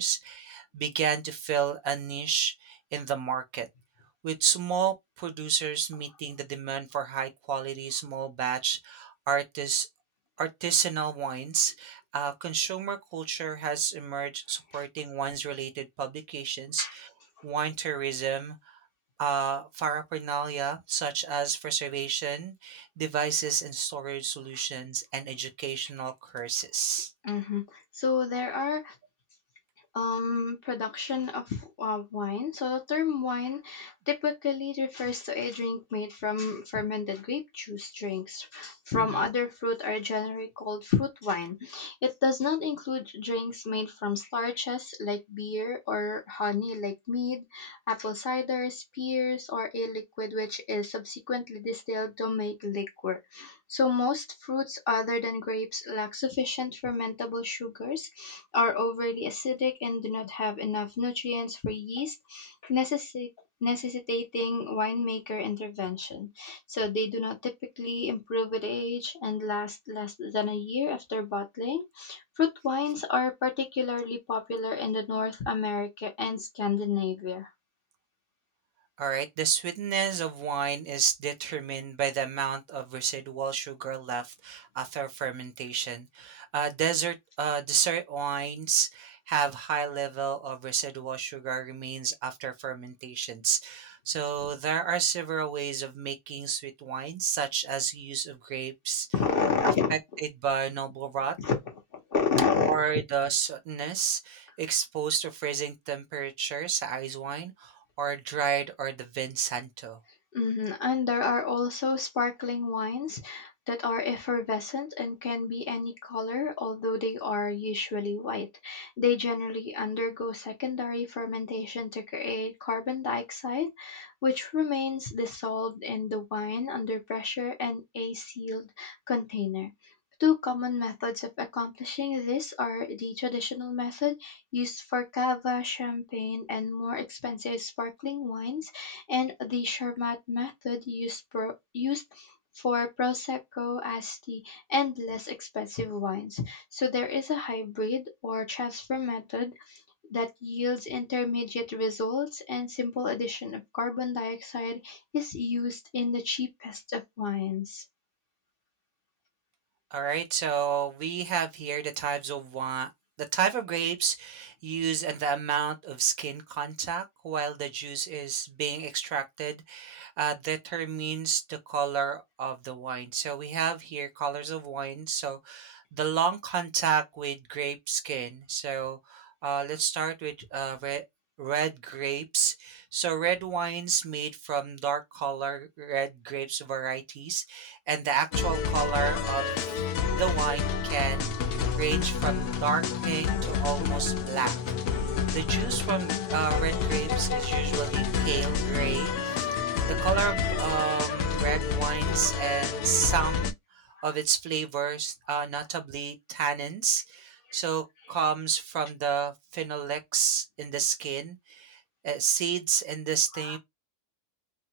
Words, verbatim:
began to fill a niche in the market, with small producers meeting the demand for high quality, small batch artis- artisanal wines. Uh, consumer culture has emerged supporting wines related publications, wine tourism, uh, paraphernalia such as preservation devices and storage solutions, and educational courses. Hmm. So there are um, production of uh, wine. So the term wine typically refers to a drink made from fermented grape juice. Drinks from Mm-hmm. other fruit are generally called fruit wine. It does not include drinks made from starches like beer or honey like mead, apple cider, spears, or a liquid which is subsequently distilled to make liquor. So most fruits other than grapes lack sufficient fermentable sugars, are overly acidic, and do not have enough nutrients for yeast, necessi- necessitating winemaker intervention. So they do not typically improve with age and last less than a year after bottling. Fruit wines are particularly popular in the North America and Scandinavia. All right, the sweetness of wine is determined by the amount of residual sugar left after fermentation. Uh, desert uh, dessert wines have high level of residual sugar remains after fermentations. So there are several ways of making sweet wines, such as use of grapes affected by noble rot or the sweetness exposed to freezing temperatures, ice wine, or dried or the Vinsanto. Mhm. And there are also sparkling wines that are effervescent and can be any color, although they are usually white. They generally undergo secondary fermentation to create carbon dioxide, which remains dissolved in the wine under pressure in a sealed container. Two common methods of accomplishing this are the traditional method used for cava, champagne, and more expensive sparkling wines, and the Charmat method used, pro- used for Prosecco, Asti, and less expensive wines. So there is a hybrid or transfer method that yields intermediate results, and simple addition of carbon dioxide is used in the cheapest of wines. All right, so we have here the types of wine, the type of grapes used and the amount of skin contact while the juice is being extracted uh, determines the color of the wine. So we have here colors of wine. So the long contact with grape skin. So uh, let's start with uh, red, red grapes. So red wines made from dark color red grapes varieties, and the actual color of the wine can range from dark pink to almost black. The juice from uh, red grapes is usually pale gray. The color of um, red wines and some of its flavors, uh, notably tannins, so comes from the phenolics in the skin, uh, seeds, and distinct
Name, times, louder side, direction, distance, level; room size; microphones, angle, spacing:
voice 1, 0.0-3.7 4.2-9.9 10.4-17.1 17.4-18.6 19.2-27.1 39.0-39.2 79.0-99.1 99.9-100.0 100.4-101.3 102.7-110.0 159.9-162.9 163.3-181.0 181.4-189.8 190.2-203.5 204.0-213.6, right 7 dB, 70° right, 0.9 m, -30 dB
voice 2, 27.2-28.9 29.9-63.3 63.6-77.5 99.1-99.9 101.4-101.5 102.1-102.7 110.3-129.7 130.2-149.8 150.1-157.8 204.0-204.1 207.5-207.6 213.3-213.6, left 4 dB, 55° left, 0.6 m, -30 dB
sound 1, 188.3-203.5, left 6 dB, 80° left, 1.1 m, -29 dB
3.4 x 2.1 x 2.7 m
omnidirectional pair, 1.6 m